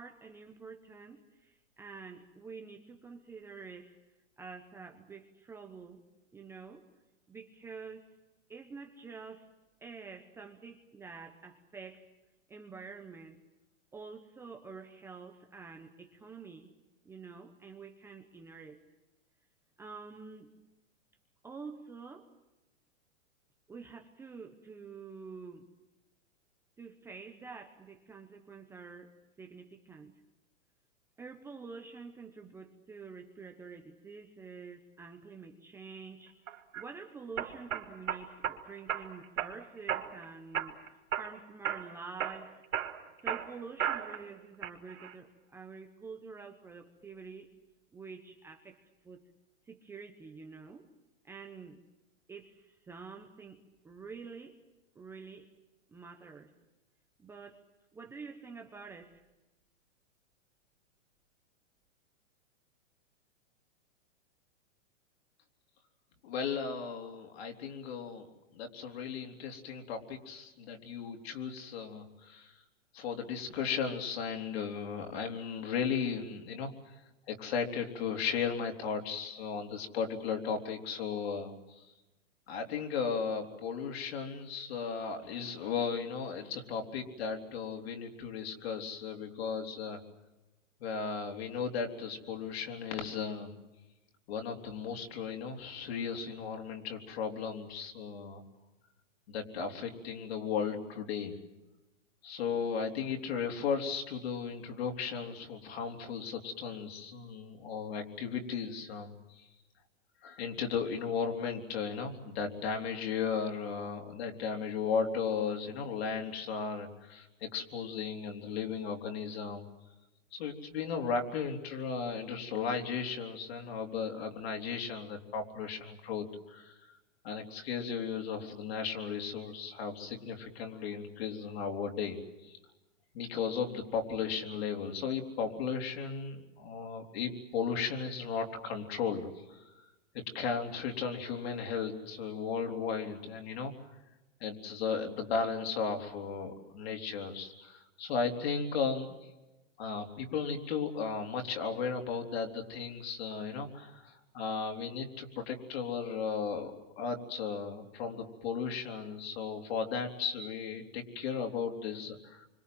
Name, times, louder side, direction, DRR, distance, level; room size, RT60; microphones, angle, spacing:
voice 1, 0.0-4.0 4.4-6.0 6.3-6.9 7.3-8.1 8.5-9.5 9.8-12.1 12.5-13.4 13.9-16.7 17.0-18.8 19.8-20.5 21.4-22.3 23.7-25.7 26.8-30.2 31.2-40.8 41.1-42.5 43.2-47.5 47.9-49.2 49.7-50.9 51.2-51.8 52.3-54.6 54.9-55.5 55.9-56.5 57.2-57.6 57.9-59.2, right 5 dB, 5° right, 3 dB, 0.9 m, -48 dB
sound 1, 36.5-36.8 37.4-38.6 38.9-39.5 39.9-40.2 40.5-41.3 41.6-41.9 42.2-44.2 44.6-45.1, right 9 dB, 85° right, 3.7 m, -34 dB
voice 2, 66.2-72.5 72.9-77.0 77.3-81.9 82.5-90.0 90.8-93.6 94.3-98.4 99.3-101.4 102.2-109.5 110.2-119.6 120.3-126.9 127.2-132.6 133.1-139.7 140.1-143.7 144.4-149.3 149.8-162.5, left 6 dB, 50° left, 3 dB, 3.8 m, -35 dB
26.5 x 25.5 x 7.7 m, 1.0 s
hypercardioid pair, 160°, 38 cm